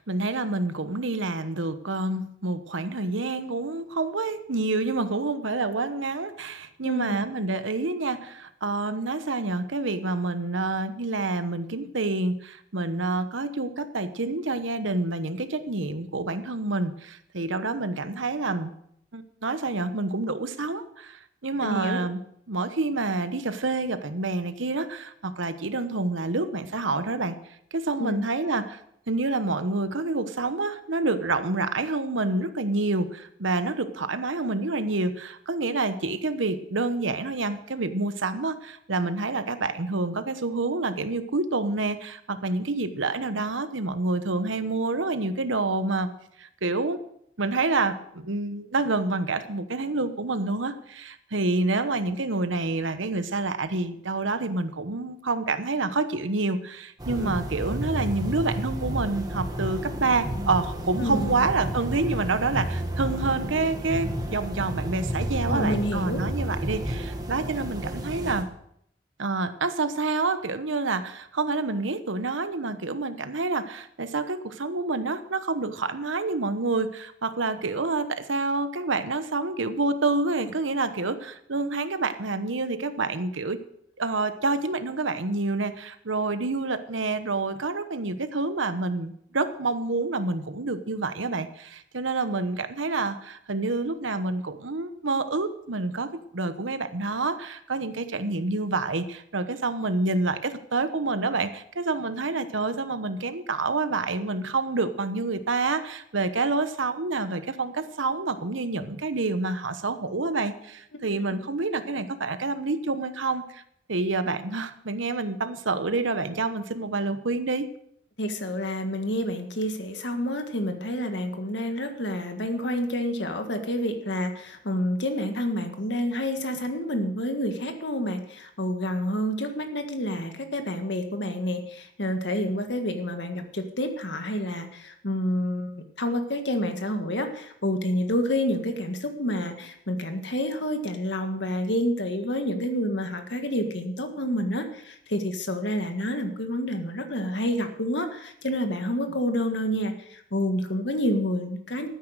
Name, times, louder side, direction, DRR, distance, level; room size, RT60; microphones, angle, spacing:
voice 1, 0.0-18.7 19.1-22.2 22.5-27.3 27.7-28.8 29.1-46.1 46.4-47.0 47.4-68.5 69.2-83.6 84.0-113.6 113.9-117.7, right 3 dB, 85° right, 11 dB, 1.1 m, -28 dB
voice 2, 6.8-7.2 21.6-22.0 28.0-28.2 57.2-57.3 61.0-61.5 65.5-66.2 118.2-151.9, equal, 65° left, 6 dB, 1.7 m, -28 dB
sound 1, 57.0-68.4, equal, 20° right, 1.4 m, -31 dB
13.0 x 9.6 x 6.4 m, 0.71 s
head